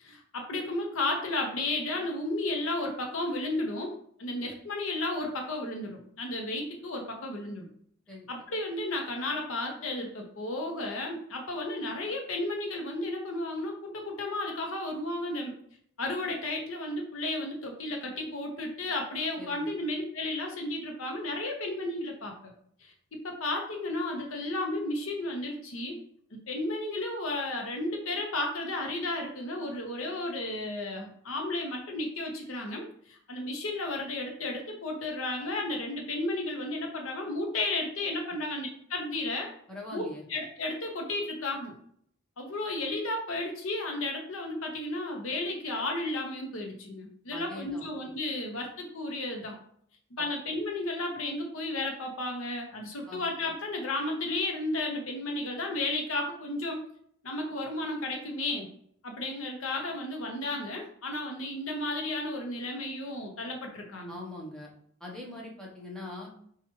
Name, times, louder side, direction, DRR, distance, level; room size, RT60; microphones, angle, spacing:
voice 1, 0.0-7.7 8.3-15.5 16.0-22.5 22.8-26.0 26.5-39.5 39.9-40.0 40.3-41.8 42.4-49.6 50.2-56.8 57.2-58.7 59.0-64.2, left 2 dB, 75° left, 2 dB, 0.8 m, -33 dB
voice 2, 19.4-19.7 39.7-40.2 47.3-47.9 50.2-50.3 53.1-53.2 64.1-64.7 65.0-66.4, left 2 dB, 5° left, -3 dB, 0.7 m, -42 dB
4.3 x 2.4 x 2.9 m, 0.65 s
head